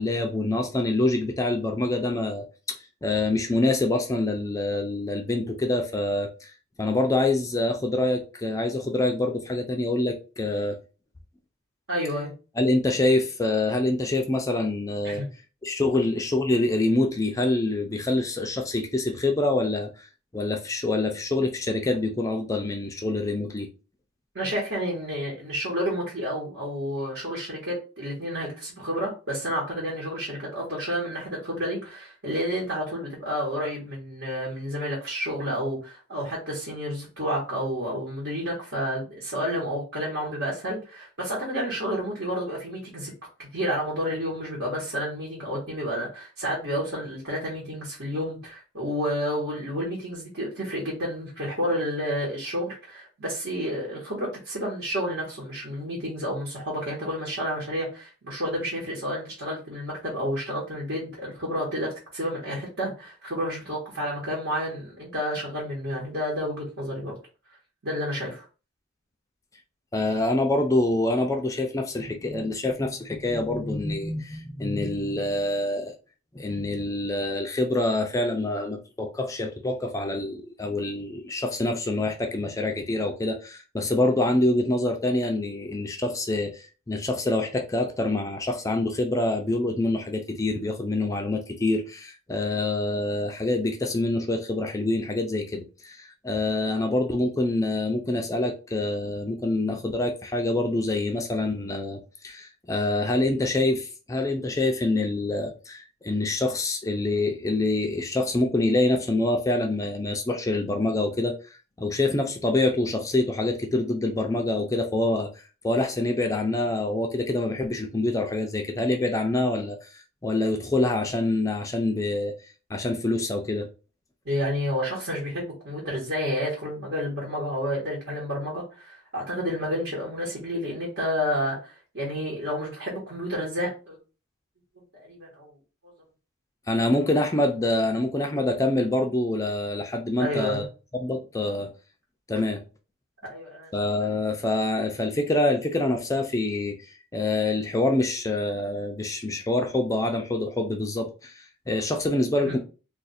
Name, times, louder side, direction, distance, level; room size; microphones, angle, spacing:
voice 1, 0.0-6.5 6.8-10.8 12.6-15.2 15.6-20.1 20.3-23.7 69.9-75.9 76.3-115.3 115.6-122.3 122.7-123.7 136.7-140.6 140.9-141.7 142.3-142.6 143.7-152.6, left 2 dB, 15° left, 0.4 m, -26 dB
voice 2, 11.9-12.3 15.0-15.3 24.3-43.1 43.5-67.1 67.8-68.4 124.2-134.0 134.9-135.5 140.2-140.6 143.3-143.7 152.4-152.5, equal, 60° right, 1.2 m, -30 dB
2.4 x 2.4 x 4.0 m
head